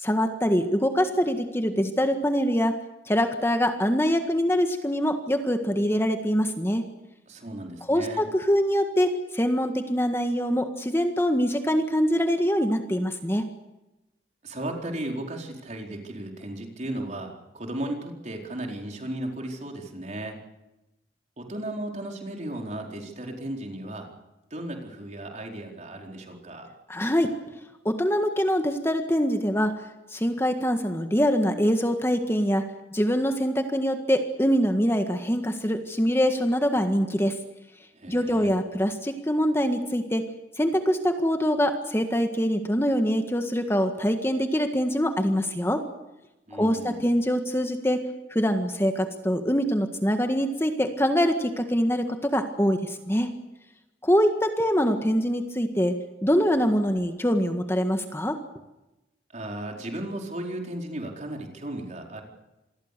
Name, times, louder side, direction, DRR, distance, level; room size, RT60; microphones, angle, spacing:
voice 1, 0.0-2.8 3.1-6.8 7.9-13.5 26.9-27.3 27.9-29.8 30.1-32.6 32.9-37.4 38.1-40.3 40.6-45.8 46.5-48.0 48.3-53.3 54.0-56.0 56.2-58.4, equal, 15° left, 6 dB, 1.7 m, -24 dB
voice 2, 7.3-8.2 14.4-20.4 21.4-24.1 24.5-26.7 37.9-38.5 46.5-47.0 59.3-62.2, right 1 dB, 40° right, 2 dB, 4.4 m, -35 dB
27.0 x 21.0 x 6.9 m, 0.98 s
head